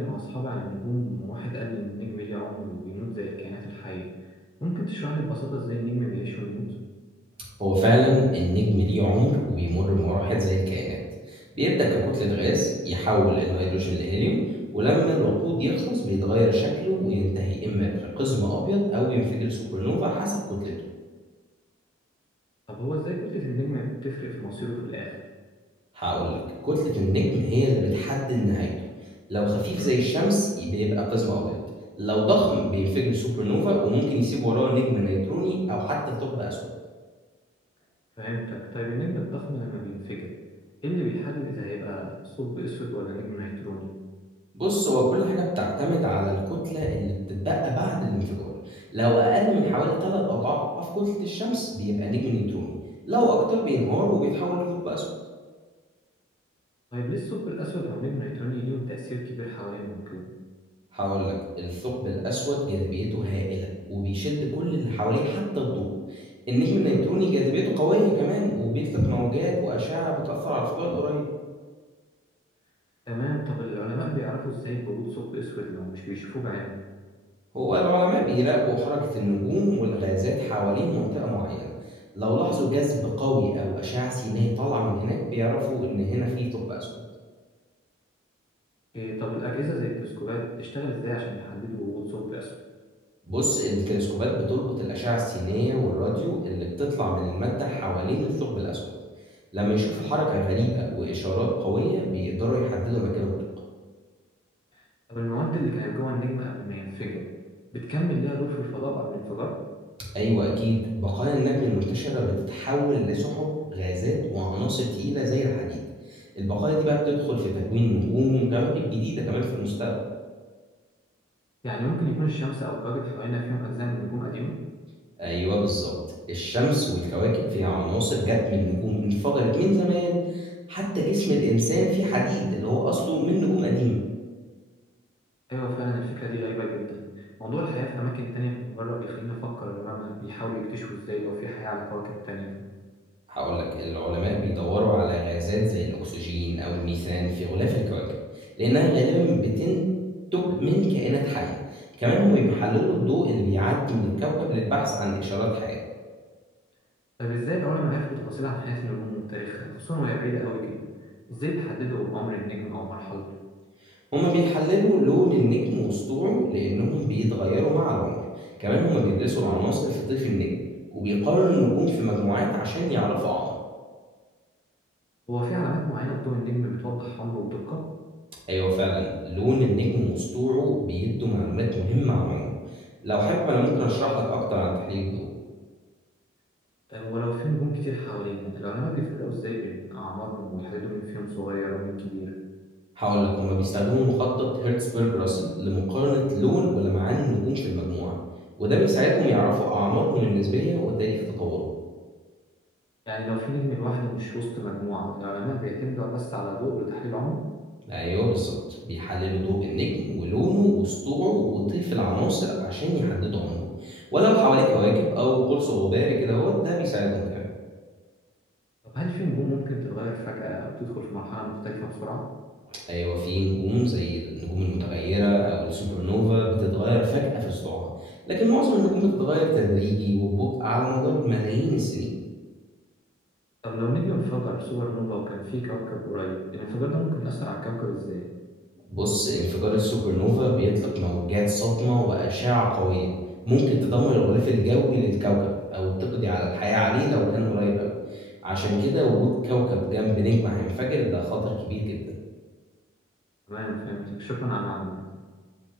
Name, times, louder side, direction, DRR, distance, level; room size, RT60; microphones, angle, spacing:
voice 1, 0.0-4.1 4.6-6.7 22.7-25.2 29.8-30.0 38.2-40.3 40.8-43.9 49.6-49.8 56.9-60.3 66.9-67.1 73.1-76.7 88.9-92.5 99.9-100.1 104.7-104.8 105.1-107.3 107.7-109.6 121.6-124.6 135.5-142.7 152.5-152.7 157.2-160.9 161.3-163.3 169.4-169.6 175.3-177.9 186.9-192.3 199.4-199.5 203.1-207.4 218.9-222.2 228.8-228.9 233.6-238.3 253.5-255.0, equal, 25° left, -2 dB, 0.9 m, -30 dB
voice 2, 7.6-11.0 11.3-14.4 14.7-17.9 18.2-20.7 25.9-26.4 26.6-28.7 29.3-31.6 32.0-36.6 44.5-52.7 53.0-55.0 60.9-71.2 77.5-81.7 82.1-87.0 93.3-98.8 99.5-103.3 110.1-115.8 116.1-119.9 125.2-125.9 126.3-133.9 143.3-148.1 148.3-149.8 150.3-155.8 164.1-170.6 170.9-173.5 178.5-182.5 183.0-185.3 193.0-198.1 198.6-201.7 207.9-208.5 208.8-217.4 222.9-232.1 238.9-243.1 243.4-252.0, equal, 25° right, -3 dB, 1.6 m, -24 dB
7.7 x 4.4 x 3.8 m, 1.4 s
head